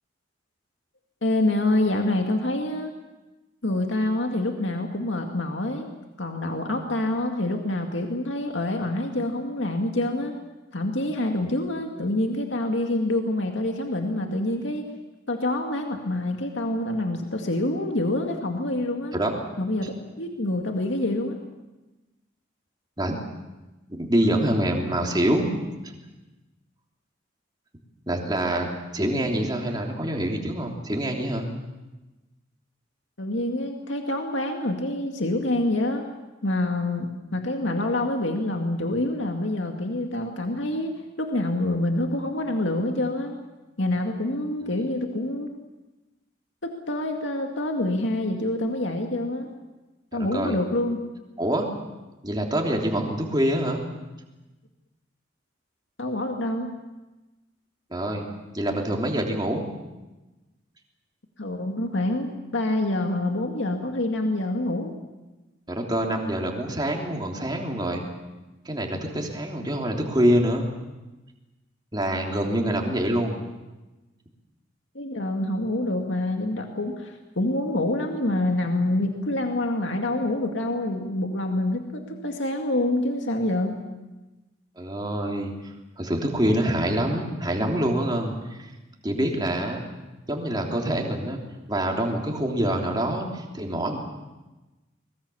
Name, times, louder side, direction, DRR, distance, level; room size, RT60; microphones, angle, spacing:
voice 1, 1.2-2.9 3.6-5.9 6.2-10.3 10.7-14.8 15.3-19.1 19.6-21.4 33.2-36.0 36.4-40.9 41.2-43.4 43.8-45.5 46.6-49.5 50.1-51.0 56.0-56.7 61.4-64.9 74.9-83.8, left 1 dB, 75° left, 3 dB, 2.1 m, -26 dB
voice 2, 24.0-25.5 25.8-25.9 28.1-28.7 28.9-31.5 50.2-50.6 51.4-51.7 52.2-53.8 57.9-58.3 58.5-59.7 65.7-68.0 68.6-70.7 71.9-73.3 84.8-85.5 86.0-88.6 89.0-89.8 90.3-91.4 91.7-94.0, right 1 dB, 20° right, 1 dB, 3.3 m, -25 dB
24.5 x 21.5 x 7.1 m, 1.1 s
head